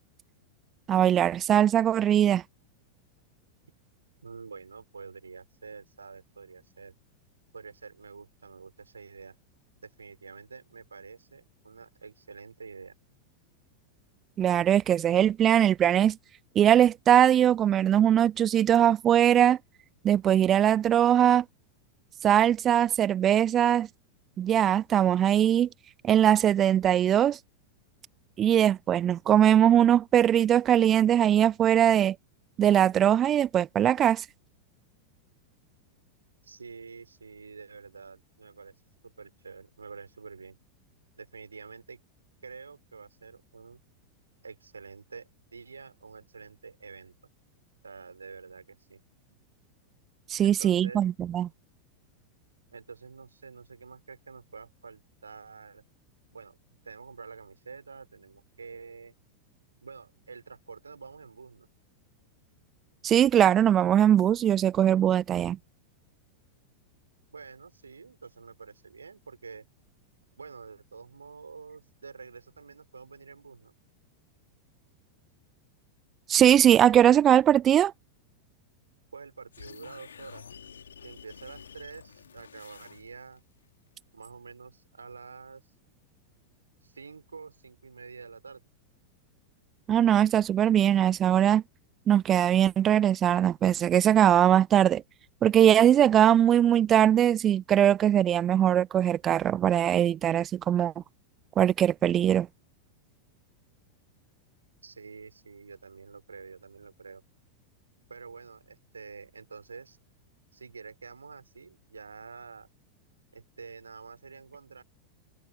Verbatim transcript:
A bailar salsa corrida. Mm, Bueno, podría ser, ¿sabes? Podría ser, podría ser, me gusta, me gusta esa idea. Definitivamente me parece una excelente idea. Claro, es que ese es el plan. El plan es ir al estadio, comernos unos chusitos afuera, después ir a la troja, salsa, cervezas. Ya, estamos ahí en la setenta y dos y después nos comemos unos perritos calientes ahí afuera de, de la troja y después para la casa. Sí, sí, de verdad, me parece súper chévere, me parece súper bien. Definitivamente creo que va a ser un excelente día, un excelente evento. O sea, de verdad que sí. Sí, sí, Entonces, con toda. entonces no sé, no sé qué más crees que nos pueda faltar. Bueno, tenemos que comprar la camiseta, tenemos que... Bueno, el transporte nos vamos en bus, ¿no? Sí, claro, nos vamos en bus. Yo sé coger bus hasta allá. Bueno, sí, entonces me parece bien, porque, bueno, de todos modos, de regreso también nos podemos venir en bus, ¿no? Sí, sí. ¿A qué hora se acaba el partido? Pues el partido dura dos horas. Si empieza a las tres, acabaría más o menos a las cinco, cinco y media de la tarde. Ah, no, está súper bien. A esa hora nos queda bien regresarnos. Pensé que se acababa más tarde. Porque ya si se acaba muy, muy tarde, sí creo que sería mejor coger carro para evitar así como cualquier peligro. Sí, sí, yo también lo creo, yo también lo creo. Pero bueno, este, entonces, si quieres quedamos así, ya, este, nada más sería encontrar.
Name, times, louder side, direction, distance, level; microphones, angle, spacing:
voice 1, 0.9-2.4 14.4-16.2 16.6-19.6 20.0-21.4 22.2-23.9 24.4-25.7 26.0-27.4 28.4-32.2 32.6-34.3 50.3-51.5 63.0-65.6 76.3-77.9 89.9-91.6 92.1-95.0 95.4-100.9 101.6-102.5, right 10 dB, 30° right, 0.4 m, -21 dB
voice 2, 4.2-6.9 7.5-9.4 9.8-13.0 36.4-38.7 39.0-40.5 41.2-42.0 42.4-43.8 44.4-47.1 47.8-49.0 50.4-51.1 52.7-55.8 56.3-56.6 56.8-59.1 59.8-61.7 67.3-69.7 70.4-73.7 79.1-80.4 81.0-83.4 84.1-85.6 86.8-88.6 104.8-107.2 108.1-110.0 110.5-112.7 113.3-114.8, right 5 dB, 75° right, 4.4 m, -47 dB
sound 1, 79.5-83.4, left 7 dB, 70° left, 3.1 m, -49 dB
figure-of-eight pair, 90°, 0 cm